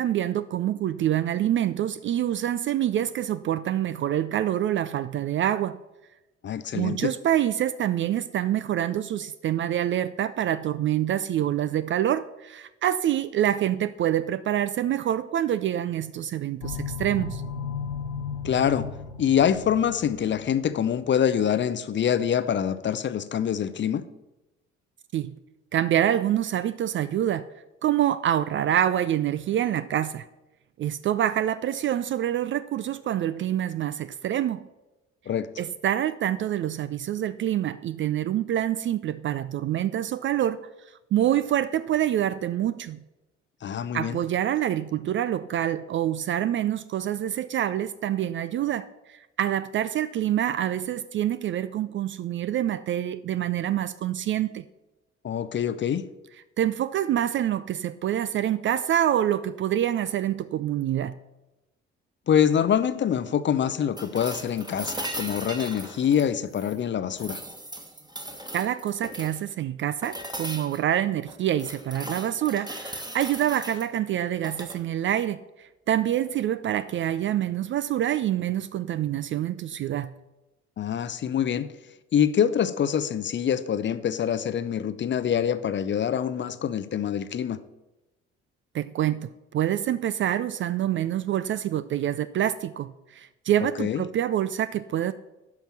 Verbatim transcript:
cambiando cómo cultivan alimentos y usan semillas que soportan mejor el calor o la falta de agua. Ah, Muchos excelente. países también están mejorando su sistema de alerta para tormentas y olas de calor. Así, la gente puede prepararse mejor cuando llegan estos eventos extremos. Claro. ¿Y hay formas en que la gente común pueda ayudar en su día a día para adaptarse a los cambios del clima? Sí, cambiar algunos hábitos ayuda, como ahorrar agua y energía en la casa. Esto baja la presión sobre los recursos cuando el clima es más extremo. Correcto. Estar al tanto de los avisos del clima y tener un plan simple para tormentas o calor muy fuerte puede ayudarte mucho. Ah, muy bien. Apoyar a la agricultura local o usar menos cosas desechables también ayuda. Adaptarse al clima a veces tiene que ver con consumir de, mate- de manera más consciente. Ok, ok. ¿Te enfocas más en lo que se puede hacer en casa o lo que podrían hacer en tu comunidad? Pues normalmente me enfoco más en lo que puedo hacer en casa, como ahorrar energía y separar bien la basura. Cada cosa que haces en casa, como ahorrar energía y separar la basura, ayuda a bajar la cantidad de gases en el aire. También sirve para que haya menos basura y menos contaminación en tu ciudad. Ah, sí, muy bien. ¿Y qué otras cosas sencillas podría empezar a hacer en mi rutina diaria para ayudar aún más con el tema del clima? Te cuento, puedes empezar usando menos bolsas y botellas de plástico. Lleva Ok, tu propia bolsa que pueda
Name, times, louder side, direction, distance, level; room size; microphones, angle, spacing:
voice 1, 0.0-5.8 6.7-17.4 25.1-25.4 25.7-27.4 27.8-30.2 30.8-34.6 35.6-40.7 41.1-43.0 43.9-54.6 56.6-61.1 68.5-80.1 88.7-95.1, right 11 dB, 35° right, 0.4 m, -26 dB
voice 2, 6.4-7.1 18.4-18.9 19.2-24.1 35.3-35.5 43.6-44.2 55.2-56.1 62.3-67.4 80.8-81.7 82.1-87.6 93.8-94.0, left 8 dB, 30° left, 0.6 m, -25 dB
sound 1, 16.6-20.6, left 5 dB, 60° left, 1.3 m, -35 dB
sound 2, 64.0-66.8 67.2-69.4 70.0-70.8 71.3-73.8 74.3-74.8 76.8-76.9, right 1 dB, 10° right, 1.5 m, -37 dB
10.5 x 5.8 x 5.8 m
figure-of-eight pair, 45°, 36 cm